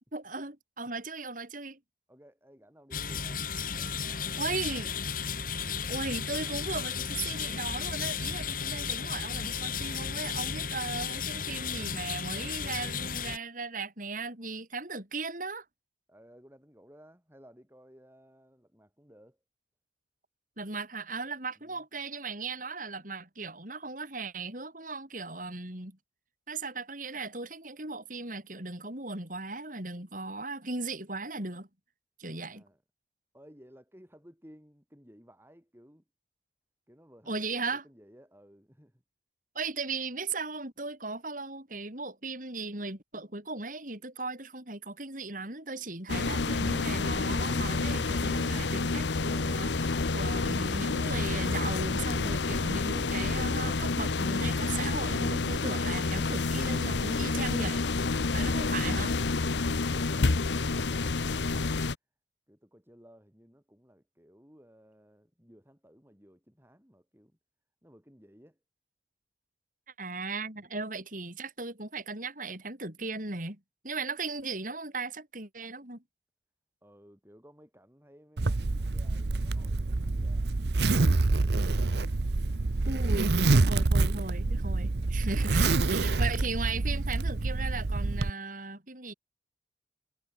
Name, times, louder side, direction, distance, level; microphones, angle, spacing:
voice 1, 0.1-1.8 4.4-4.9 5.9-15.7 20.6-26.0 26.5-31.7 32.2-32.6 37.3-37.8 39.6-57.8 58.3-59.2 70.0-76.0 82.9-89.1, right 3 dB, 45° right, 5.3 m, -37 dB
voice 2, 2.1-3.5 3.7-4.9 16.1-19.4 21.6-21.8 32.3-32.8 33.3-36.0 36.9-39.0 62.5-67.4 67.8-68.6 70.6-70.7 76.8-80.6, equal, 15° right, 7.8 m, -57 dB
sound 1, 2.9-13.4, left 6 dB, 50° left, 2.9 m, -34 dB
sound 2, 46.1-61.9, left 3 dB, 75° left, 0.9 m, -29 dB
Zipper (clothing), 78.4-88.3, right 3 dB, 65° right, 0.8 m, -27 dB
head